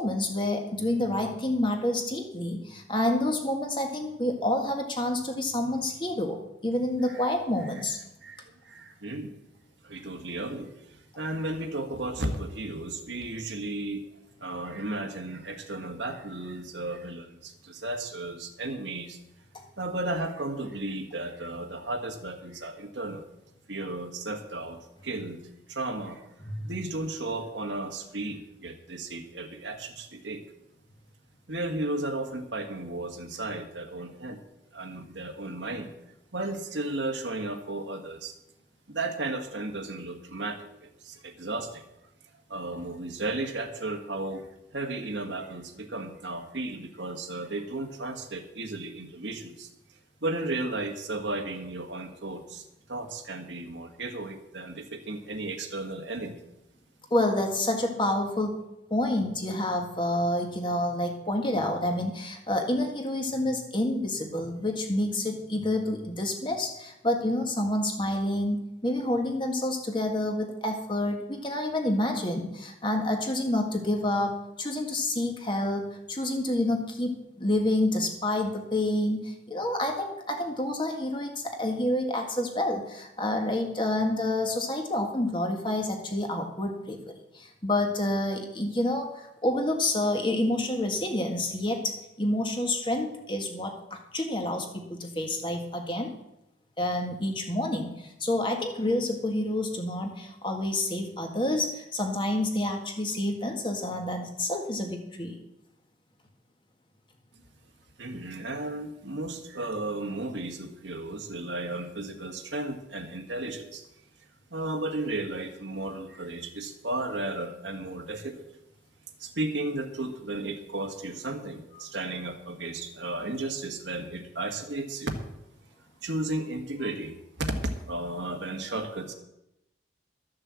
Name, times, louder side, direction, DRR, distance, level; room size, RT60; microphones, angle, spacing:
voice 1, 0.0-6.4 6.6-8.0 19.5-19.6 26.5-26.7 57.1-58.6 58.9-96.1 96.8-105.4, left 1 dB, 25° left, 3 dB, 1.7 m, -28 dB
voice 2, 8.2-9.3 9.8-14.0 14.4-19.2 19.8-23.2 23.7-25.4 25.7-26.2 26.6-30.4 31.5-34.4 34.7-35.9 36.3-38.3 38.9-41.8 42.5-44.5 44.7-49.7 50.2-56.4 108.0-113.9 114.5-118.5 119.2-125.2 126.0-129.1, right 2 dB, 80° right, 5 dB, 1.6 m, -34 dB
13.0 x 6.6 x 7.6 m, 0.88 s
head